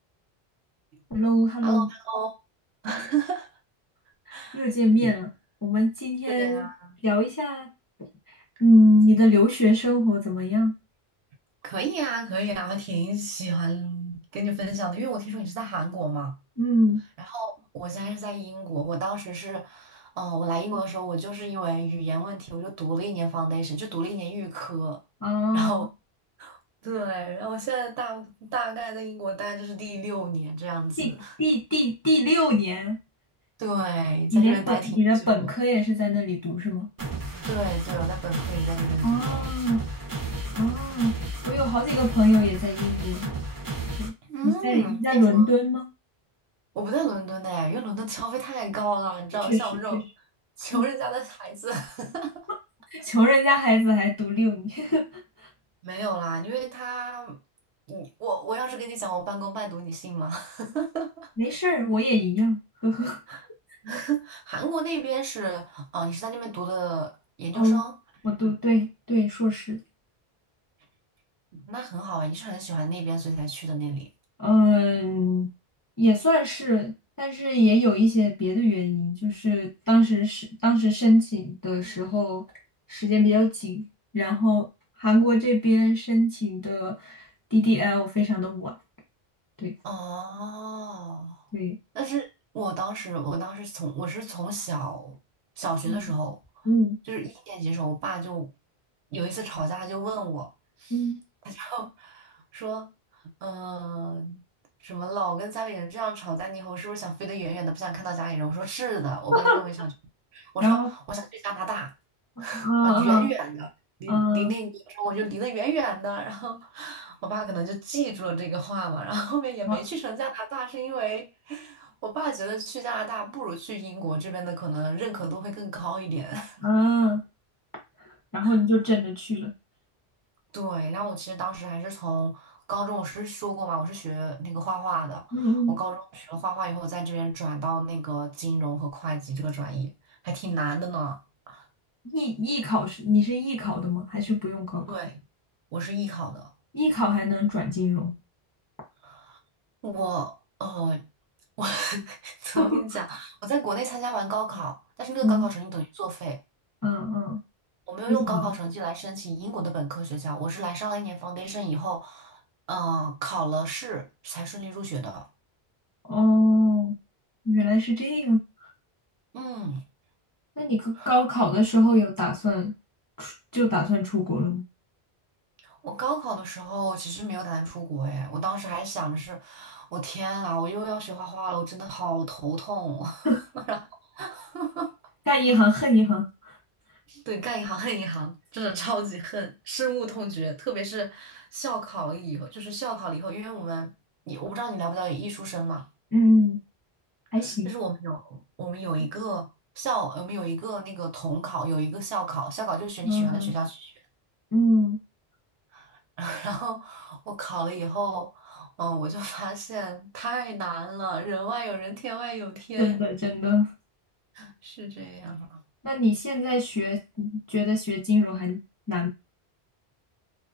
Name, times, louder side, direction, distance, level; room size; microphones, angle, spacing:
voice 1, 1.1-1.9 4.3-5.3 5.6-6.7 7.0-7.7 8.6-10.7 16.6-17.0 25.2-25.9 31.0-31.1 31.4-33.0 34.3-36.9 39.0-39.8 40.6-41.1 41.4-43.3 44.0-44.1 44.4-45.9 49.5-49.6 49.9-50.0 50.7-50.8 52.9-55.0 61.4-63.2 67.5-67.8 68.2-69.8 74.4-75.5 76.0-76.9 77.2-82.4 82.9-83.9 84.1-84.7 85.0-87.2 87.5-88.7 89.6-89.7 91.5-91.8 95.9-96.1 96.7-97.0 100.9-101.2 109.3-109.6 110.6-110.9 112.4-113.3 114.1-114.5 119.7-119.8 126.6-127.2 128.3-129.5 135.3-135.7 142.1-144.8 146.7-148.1 152.6-152.8 155.2-155.5 156.8-157.4 158.1-158.5 166.1-166.9 167.5-168.7 170.6-172.7 173.2-174.6 183.2-183.4 185.3-186.6 196.1-196.6 197.3-197.7 203.0-203.5 204.5-205.0 212.8-213.7 215.8-218.6 218.9-219.1, left 1 dB, 25° left, 0.5 m, -23 dB
voice 2, 1.6-2.3 2.8-3.5 4.3-4.7 5.0-5.1 6.3-7.0 11.6-16.4 17.2-25.0 25.5-25.9 26.4-31.3 33.6-34.9 35.1-35.5 37.5-39.4 44.3-45.5 46.7-50.0 50.6-52.5 55.8-57.4 57.9-61.3 63.3-63.5 63.8-67.1 67.4-68.0 68.4-68.6 71.5-74.1 89.8-91.4 91.9-92.3 92.5-95.2 95.6-96.4 97.1-98.5 99.1-100.5 100.8-101.0 101.4-102.9 103.4-104.4 104.8-109.9 110.3-111.9 112.4-113.7 114.0-126.7 128.4-128.6 130.5-139.9 140.2-141.2 141.5-141.7 144.9-145.2 145.7-146.5 149.0-149.4 149.8-151.1 151.6-156.4 157.9-162.4 162.7-165.3 169.3-169.8 171.0-171.1 175.6-183.3 183.5-183.9 184.1-184.9 187.1-193.9 194.3-195.9 197.4-199.5 199.8-203.9 205.7-205.9 206.2-213.0 214.3-215.6, right 4 dB, 85° right, 0.9 m, -31 dB
sound 1, 37.0-44.1, right 2 dB, 30° right, 0.4 m, -32 dB
2.3 x 2.1 x 2.4 m
omnidirectional pair, 1.1 m